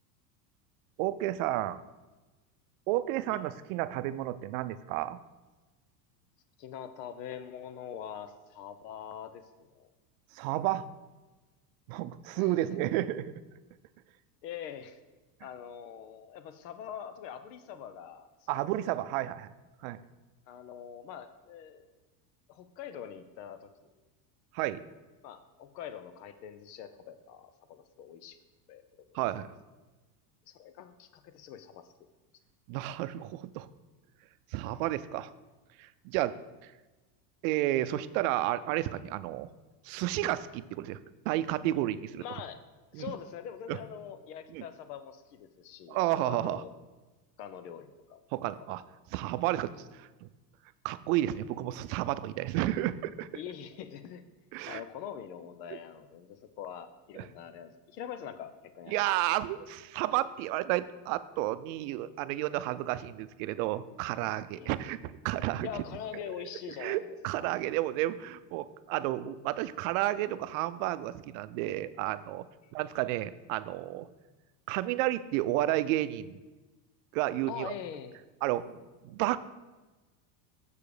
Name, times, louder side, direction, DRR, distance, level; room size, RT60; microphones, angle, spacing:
voice 1, 1.0-1.8 2.9-5.2 10.3-10.9 11.9-13.3 18.5-19.5 19.8-20.0 24.5-24.8 29.1-29.5 32.7-33.7 34.5-35.3 35.8-36.4 37.4-39.5 39.8-41.0 41.3-42.2 42.9-43.1 43.7-43.8 44.5-44.7 45.9-46.6 48.3-48.8 49.1-50.3 50.8-53.3 54.5-54.8 55.7-55.8 57.2-57.3 58.9-65.8 66.4-66.5 66.8-72.5 72.7-74.1 74.7-76.4 77.1-77.7 78.4-78.8 79.0-79.4, right 15 dB, 55° right, 14 dB, 0.5 m, -31 dB
voice 2, 6.6-9.4 9.7-9.9 12.3-12.5 14.4-15.0 15.4-18.7 20.5-21.9 22.5-23.7 25.2-28.4 28.7-29.1 30.5-31.9 36.2-36.3 42.2-42.6 42.9-46.0 46.3-46.7 47.4-48.2 53.3-54.2 54.7-59.1 64.5-64.7 65.6-67.1 67.3-67.5 72.6-72.7 77.5-78.2, left 9 dB, 80° left, 11 dB, 0.9 m, -43 dB
7.0 x 6.8 x 4.9 m, 1.2 s
supercardioid pair, 145°, 48 cm